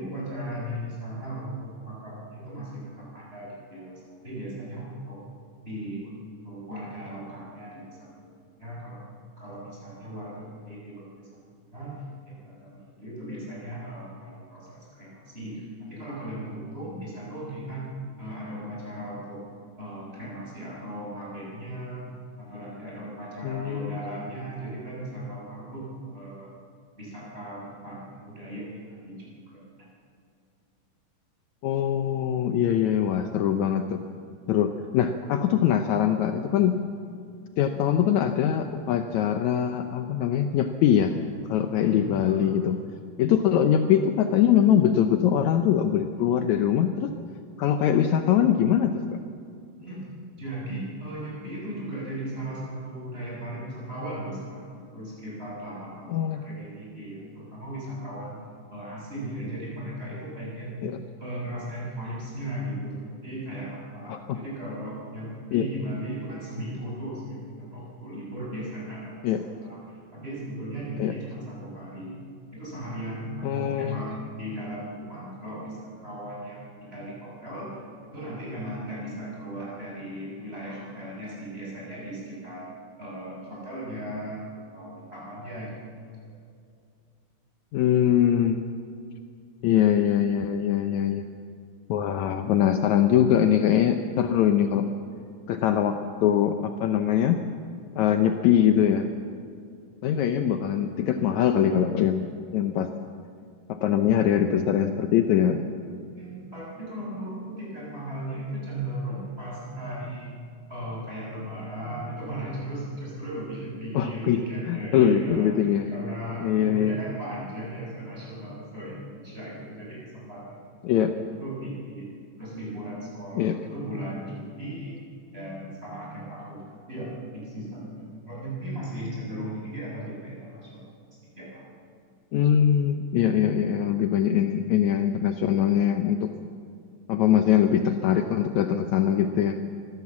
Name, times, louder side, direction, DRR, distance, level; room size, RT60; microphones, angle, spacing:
voice 1, 0.0-3.9 4.2-5.2 5.6-6.1 6.4-8.3 8.6-11.9 12.3-17.8 18.2-19.4 19.8-22.1 22.4-26.5 27.0-29.6 41.7-42.0 42.3-42.6 49.8-50.1 50.4-58.4 58.7-60.8 61.2-72.2 72.5-82.7 83.0-84.4 84.7-85.8 86.2-86.3 100.0-100.2 106.1-110.3 110.7-120.6 120.8-121.0 121.4-122.1 122.4-125.0 125.3-130.8 131.3-131.6, right 1 dB, 15° right, -5 dB, 7.1 m, -37 dB
voice 2, 23.4-24.0 31.6-34.0 34.5-36.8 37.6-41.1 41.5-42.8 43.2-47.1 47.6-49.2 56.1-56.4 60.8-61.0 64.1-64.4 65.5-65.7 69.2-69.5 71.0-71.2 73.4-74.0 87.7-88.6 89.6-91.2 91.9-94.9 95.5-97.4 97.9-99.1 100.0-102.3 102.5-102.9 103.7-105.7 113.9-114.4 114.7-115.9 116.4-117.0 120.8-121.2 123.3-123.6 132.3-136.3 137.1-139.6, left 9 dB, 85° left, 7 dB, 1.6 m, -22 dB
25.0 x 15.0 x 7.2 m, 2.3 s
omnidirectional pair, 4.3 m